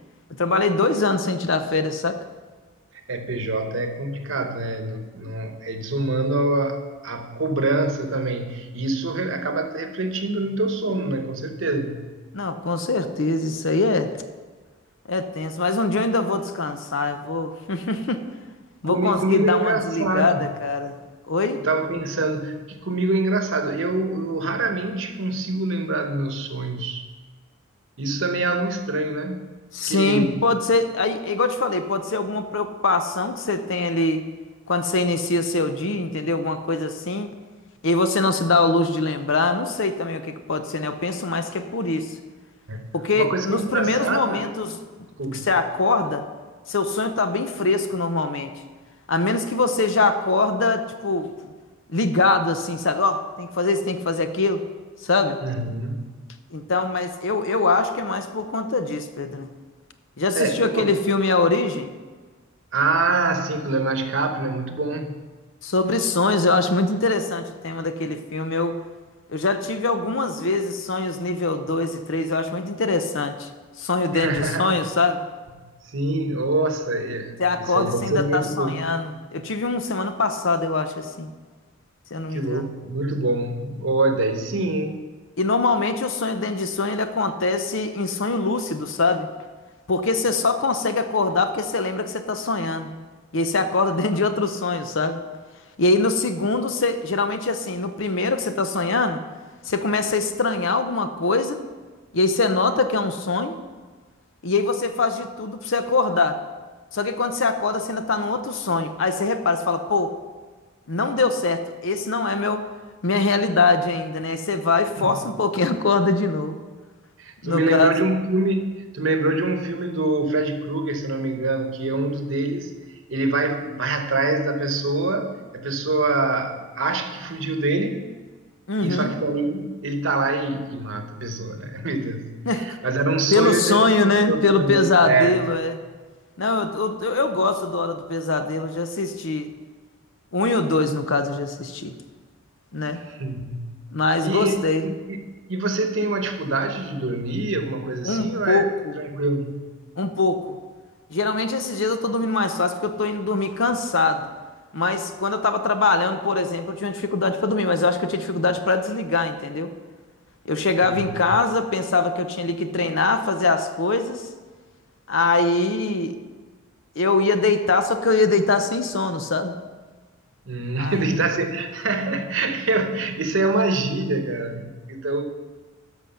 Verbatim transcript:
Eu trabalhei dois anos sem tirar férias, sabe? É, P J é complicado, né? Não- não- é desumano a, a cobrança também. Isso re- acaba até refletindo no teu sono, né? Com certeza. Não, com certeza, isso aí é, é tenso. Mas um dia eu ainda vou descansar, eu vou, vou Comigo, conseguir comigo é dar uma desligada, engraçado. cara. Eu Oi? tava pensando que comigo é engraçado. Eu, eu raramente consigo lembrar dos meus sonhos. Isso também é algo estranho, né? Sim, Porque pode ser, aí, igual eu te falei, pode ser alguma preocupação que você tem ali quando você inicia seu dia, entendeu? Alguma coisa assim, e aí você não se dá o luxo de lembrar, não sei também o que que pode ser, né? Eu penso mais que é por isso. uma Porque coisa que é nos primeiros engraçada. momentos que Desculpa. você acorda, seu sonho tá bem fresco normalmente. A menos que você já acorda, tipo, ligado assim, sabe? Ó, tem que fazer isso, tem que fazer aquilo, sabe? Uhum. Então, mas eu, eu acho que é mais por conta disso, Pedro. Já É, assistiu aquele tipo. filme A Origem? Ah, sim, com o Leonardo DiCaprio, né? Muito bom. Sobre sonhos, eu acho muito interessante o tema daquele filme. Eu, eu já tive algumas vezes sonhos nível dois e três. Eu acho muito interessante. Sonho dentro de sonho, sabe? Sim, nossa, Você é- isso é, acorda e você deve ser ainda tá muito bom. sonhando. Eu tive um semana passada, eu acho assim, se eu não me Que engano. louco, muito bom. Olha, daí sim. E normalmente o sonho dentro de sonho ele acontece em sonho lúcido, sabe? Porque você só consegue acordar porque você lembra que você está sonhando. E aí você acorda dentro de outro sonho, sabe? E aí no segundo, você, geralmente é assim, no primeiro que você está sonhando, você começa a estranhar alguma coisa, e aí você nota que é um sonho, e aí você faz de tudo para você acordar. Só que quando você acorda, você ainda está num outro sonho. Aí você repara, você fala, pô, não deu certo, esse não é meu, minha realidade ainda, né? Aí você vai e força um pouquinho a corda de novo. Tu me No lembrou de caso, um filme, tu me lembrou de um filme do Fred Krueger, se eu não me engano, que é um dos deles, ele vai, vai atrás da pessoa, a pessoa acha que fugiu dele, e só que uhum. daí ele tá lá e, e mata a pessoa, né? Meu Deus. Mas era um Pelo sonho dentro sonho, do né? Pelo sonho. pesadelo, É, é. Não, eu, eu, eu gosto do Hora do Pesadelo, já assisti. Um e o dois, no caso, eu já assisti, né? Mas E, gostei. e, e você tem uma dificuldade de dormir, alguma coisa Um assim, ou é pouco, tranquilo? um pouco. Geralmente esses dias eu tô dormindo mais fácil porque eu tô indo dormir cansado. Mas quando eu tava trabalhando, por exemplo, eu tinha dificuldade para dormir, mas eu acho que eu tinha dificuldade para desligar, entendeu? Eu chegava em casa, pensava que eu tinha ali que treinar, fazer as coisas, aí eu ia deitar, só que eu ia deitar sem sono, sabe? Hum, ele Aí, tá assim. Eu- Isso aí é uma gíria, cara. Então,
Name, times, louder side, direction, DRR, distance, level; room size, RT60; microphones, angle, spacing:
voice 1, 0.4-2.2 12.3-14.1 15.1-18.2 18.8-21.0 21.3-21.6 29.7-34.2 34.7-37.3 37.8-42.1 42.9-44.8 45.3-46.2 46.7-48.5 49.1-51.5 51.9-54.6 55.0-55.4 56.5-59.5 60.2-61.9 65.6-68.8 69.3-73.5 73.8-75.2 77.4-81.3 82.1-82.7 85.4-89.3 89.9-92.9 93.3-95.2 95.8-99.2 99.6-101.6 102.1-103.6 104.4-106.4 106.9-110.1 110.9-112.6 113.0-116.6 117.4-117.9 128.7-129.1 132.5-132.7 133.3-135.8 136.4-139.5 140.3-141.9 142.7-143.0 143.9-144.9 148.0-149.0 150.0-150.6 151.1-154.3 154.7-159.7 160.5-164.3 165.1-166.1 167.0-169.5 170.8-171.2, left 3 dB, 65° left, 9 dB, 0.7 m, -22 dB
voice 2, 3.1-12.1 18.8-20.5 21.5-27.0 28.0-29.6 29.9-30.4 42.7-42.9 43.2-44.5 45.2-45.5 55.4-56.2 60.3-60.9 62.7-65.1 74.1-74.7 75.8-78.8 82.3-85.0 115.0-115.2 117.2-122.7 123.1-128.0 128.8-135.5 143.1-143.8 144.2-144.6 145.1-148.7 148.9-149.7 160.8-161.2 170.5-175.2, right 2 dB, 65° right, 7 dB, 0.9 m, -25 dB
10.5 x 6.3 x 5.7 m, 1.4 s
head